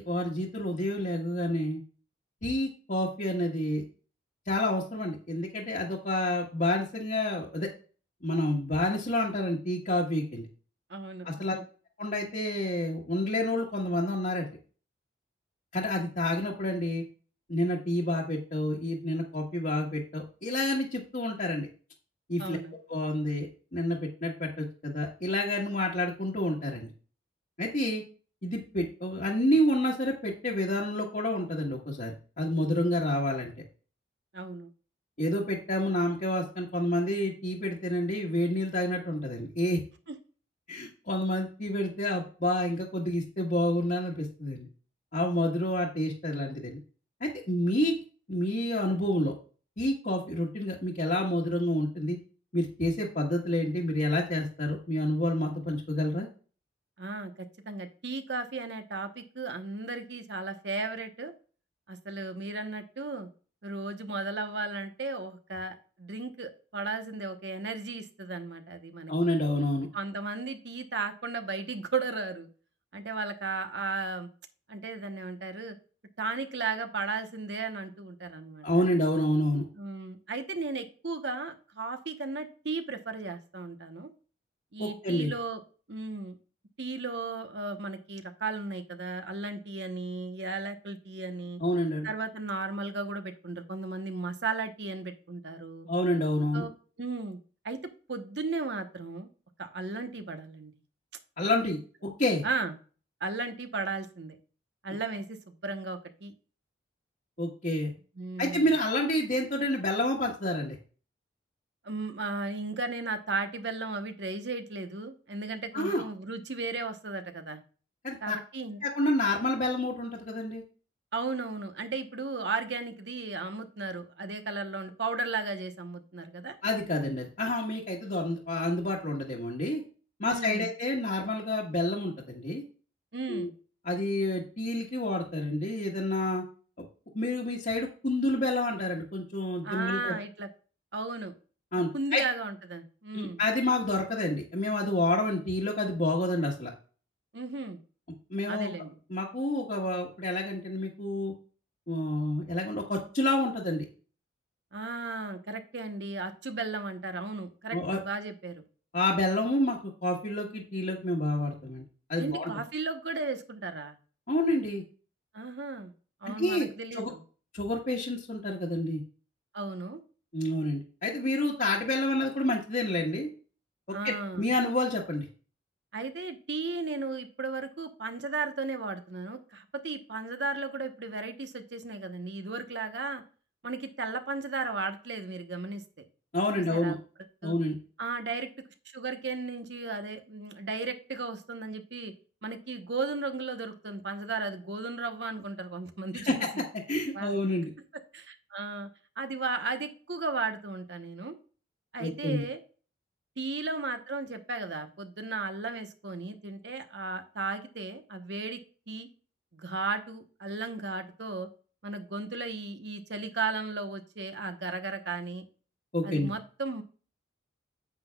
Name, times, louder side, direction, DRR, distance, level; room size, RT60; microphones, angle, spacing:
voice 1, 0.0-1.8 2.4-3.8 4.5-7.7 8.2-10.4 11.2-11.6 12.0-14.5 15.7-17.0 17.5-21.7 22.3-22.6 22.9-26.9 27.6-28.0 28.4-33.5 35.2-39.8 40.7-44.7 45.1-46.8 47.2-47.9 48.3-49.3 49.8-52.2 52.5-56.3 69.1-69.9 78.6-79.6 84.8-85.3 91.6-92.1 95.9-96.6 101.4-102.4 107.4-107.9 108.4-110.8 115.7-116.0 118.0-118.4 118.8-120.6 126.6-129.8 130.2-132.6 133.3-133.5 133.8-136.4 136.8-136.9 137.1-140.2 141.7-142.2 143.1-146.7 148.3-148.7 149.1-151.3 151.9-153.8 157.7-158.0 158.9-161.8 162.1-162.5 164.3-164.8 166.3-166.7 166.9-167.1 167.5-169.0 170.3-173.3 174.0-175.2 186.3-186.9 187.4-187.8 196.1-196.4 196.9-197.7 202.0-202.4 215.9-216.3, left 1 dB, 45° left, -4 dB, 1.4 m, -29 dB
voice 2, 10.9-11.3 11.5-11.6 22.4-22.7 34.3-34.7 40.1-40.2 57.0-61.3 61.9-63.3 63.6-69.1 69.9-72.5 72.9-74.3 74.7-75.7 76.2-78.8 79.7-84.1 84.7-85.6 85.9-86.4 86.8-91.6 92.0-95.9 96.5-96.7 97.0-97.4 97.6-97.8 98.1-99.3 99.6-100.7 102.4-102.7 103.2-104.4 104.8-106.3 108.2-108.7 111.8-117.6 118.2-118.8 121.1-126.6 130.2-130.7 133.1-133.5 139.6-140.5 140.9-141.3 141.9-143.4 147.3-147.8 148.5-149.0 154.7-158.6 162.2-164.0 165.3-165.9 166.2-167.2 169.5-170.0 173.9-174.5 175.9-183.2 183.6-185.8 186.5-187.0 187.4-187.6 188.0-188.5 188.9-192.1 192.4-196.6 197.1-197.3 198.1-198.9 199.2-201.3 201.9-202.6 203.4-208.6 208.9-209.1 209.5-211.5 211.8-215.4 216.0-216.8, right 3 dB, 65° right, 8 dB, 1.0 m, -35 dB
9.5 x 8.0 x 2.3 m, 0.38 s
head